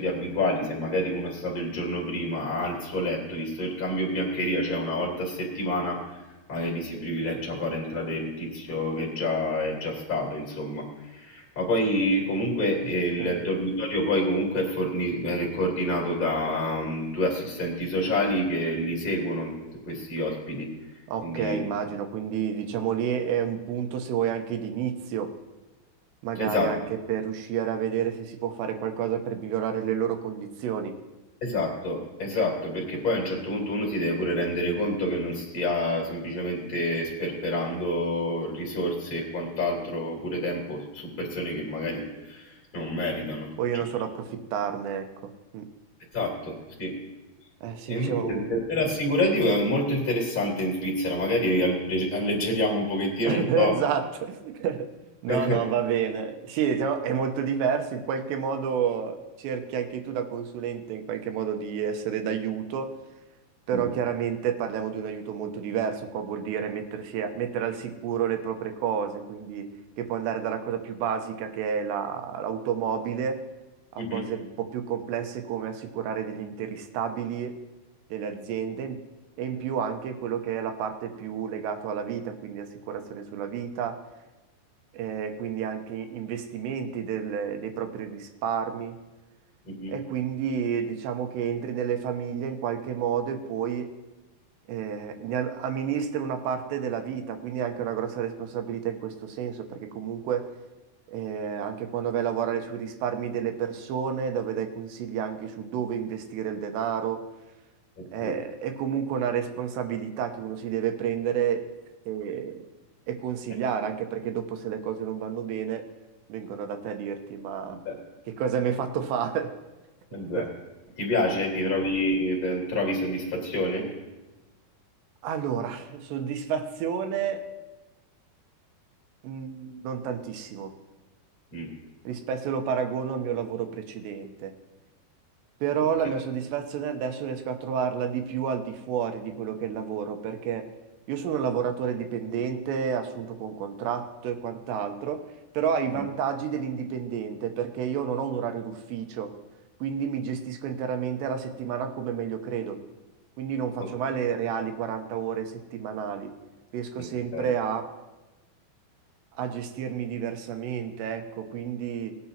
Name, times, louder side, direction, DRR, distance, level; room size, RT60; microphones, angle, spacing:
voice 1, 0.0-6.2 6.5-19.5 19.9-20.7 21.2-21.6 26.3-26.7 31.4-43.5 43.7-43.8 46.1-46.9 47.9-53.7 55.3-55.6 63.7-63.9 74.0-74.2 89.7-89.9 108.0-108.3 117.8-117.9 120.1-120.5 121.0-123.9 131.5-131.7 145.9-146.0 157.0-157.1 157.3-157.4, left 1 dB, 25° left, -3 dB, 3.1 m, -28 dB
voice 2, 21.1-25.3 26.2-26.8 27.1-31.0 43.6-45.7 47.6-48.5 53.2-54.9 55.2-63.0 63.7-73.4 73.9-77.6 78.1-79.0 79.4-84.0 84.9-89.0 89.9-93.9 94.7-100.5 101.1-107.2 108.1-111.6 112.1-112.7 113.1-115.9 116.3-117.8 118.4-119.5 120.4-120.5 121.3-121.8 125.2-127.5 129.2-130.7 132.0-134.5 135.6-140.7 141.1-145.2 145.5-149.4 149.8-152.8 153.4-156.4 156.7-157.9 159.3-162.2, right 8 dB, 85° right, 6 dB, 3.0 m, -30 dB
20.0 x 9.6 x 2.9 m, 1.1 s
omnidirectional pair, 5.1 m